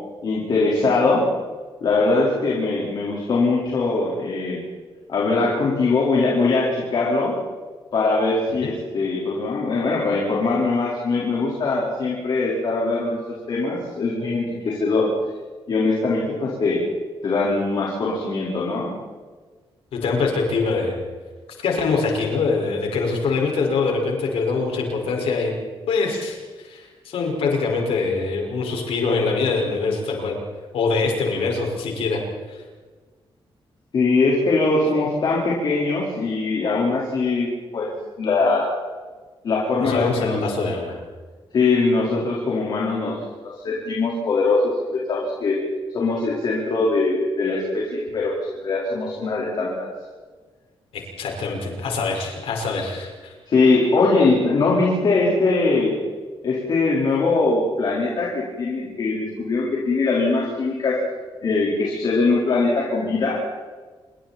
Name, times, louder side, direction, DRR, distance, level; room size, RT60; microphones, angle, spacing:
voice 1, 0.2-1.3 1.8-4.6 5.1-7.3 7.9-15.1 15.7-16.8 17.2-18.9 33.9-37.5 37.7-37.9 38.2-38.7 39.4-40.4 41.5-43.2 43.6-45.6 45.9-49.9 53.5-56.0 56.4-61.0 61.4-63.4, left 3 dB, 50° left, -4 dB, 4.8 m, -21 dB
voice 2, 19.9-21.0 21.6-25.5 25.9-30.3 30.7-32.2 32.5-32.6 39.8-41.0 50.9-53.3, left 4 dB, 85° left, 1 dB, 5.8 m, -24 dB
27.5 x 23.5 x 4.5 m, 1.4 s
wide cardioid pair, 150°, 10 cm